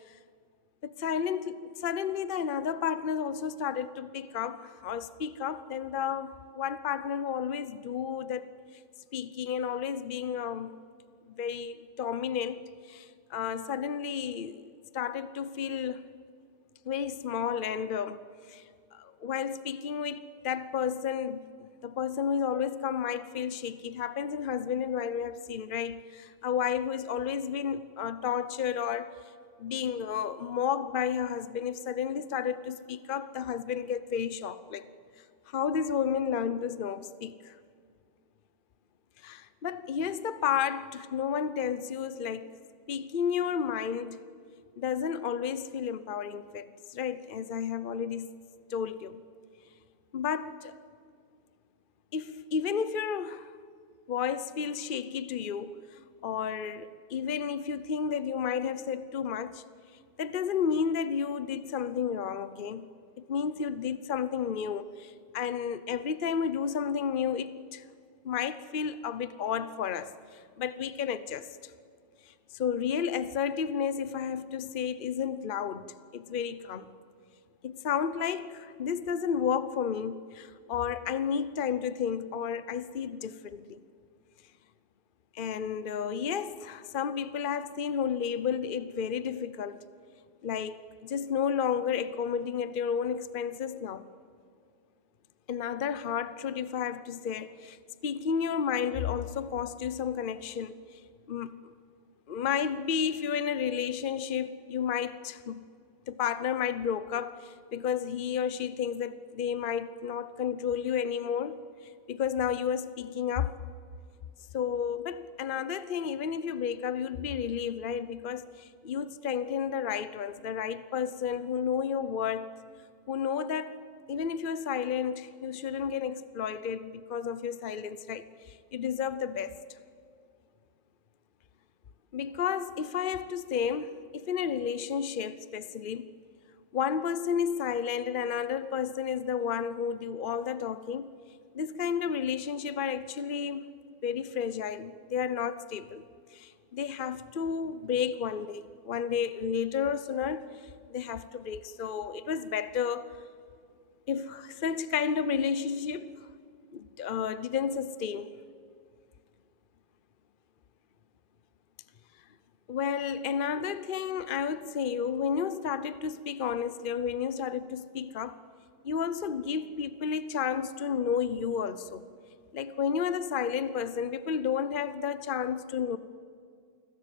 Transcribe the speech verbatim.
But silently, suddenly the another partners also started to pick up or speak up. Then the one partner who always do that speaking and always being um, very dominant, uh, suddenly started to feel very small and um, while speaking with that person, the person who is always come might feel shaky. It happens in husband and wife, we have seen, right? A wife who has always been uh, tortured or being uh, mocked by her husband, if suddenly started to speak up, the husband get very shocked, like how this woman learned to know speak. But here's the part no one tells you is like speaking your mind doesn't always feel empowering fits, right? As I have already s- told you. But if even if your voice feels shaky to you, or even if you think that you might have said too much, that doesn't mean that you did something wrong, okay? It means you did something new. And every time we do something new, it might feel a bit odd for us, but we can adjust. So real assertiveness, if I have to say it, isn't loud, it's very calm. It sounds like this doesn't work for me, or I need time to think, or I see it differently. And uh, yes, some people I have seen who labeled it very difficult, like just no longer accommodating at your own expenses now. Another hard truth, if I have to say, speaking your mind will also cost you some connection. M- might be if you're in a relationship, you might the partner might broke up because he or she thinks that they might not control you anymore because now you are speaking up. So, but another thing, even if you break up, you'd be relieved, right? Because you'd strengthen the right ones, the right person who know your worth, who know that even if you're silent, you shouldn't get exploited because of your silence, right? You deserve the best. Because if I have to say, if in a relationship, especially, one person is silent and another person is the one who do all the talking, this kind of relationship are actually very fragile. They are not stable. They have to break one day. One day later or sooner, they have to break. So it was better if such kind of relationship uh, didn't sustain. Well, another thing I would say you when you started to speak honestly or when you started to speak up, you also give people a chance to know you also. Like when you are the silent person, people don't have the chance to know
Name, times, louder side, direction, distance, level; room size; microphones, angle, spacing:
voice 1, 0.8-8.5 9.1-10.7 11.3-14.7 14.9-16.0 16.9-18.6 18.9-21.4 21.8-29.2 29.6-34.8 35.5-37.6 39.2-42.5 42.9-44.2 44.8-48.3 48.7-49.2 50.1-50.7 52.1-53.6 54.1-59.6 60.2-62.9 63.3-67.8 68.2-70.1 70.6-71.5 72.3-75.9 76.1-76.9 77.6-83.8 85.3-89.8 90.4-94.1 95.5-97.8 98.0-101.0 101.3-101.5 102.3-105.6 106.1-111.6 112.1-113.6 114.5-122.5 123.1-123.8 124.1-129.6 132.1-136.1 136.7-141.1 141.5-143.6 144.0-146.0 146.3-150.6 150.9-153.2 154.1-156.3 156.7-158.4 162.7-168.4 168.8-172.0 172.5-176.0, left 7 dB, 65° left, 0.5 m, -32 dB
28.5 x 20.5 x 9.2 m
omnidirectional pair, 2.0 m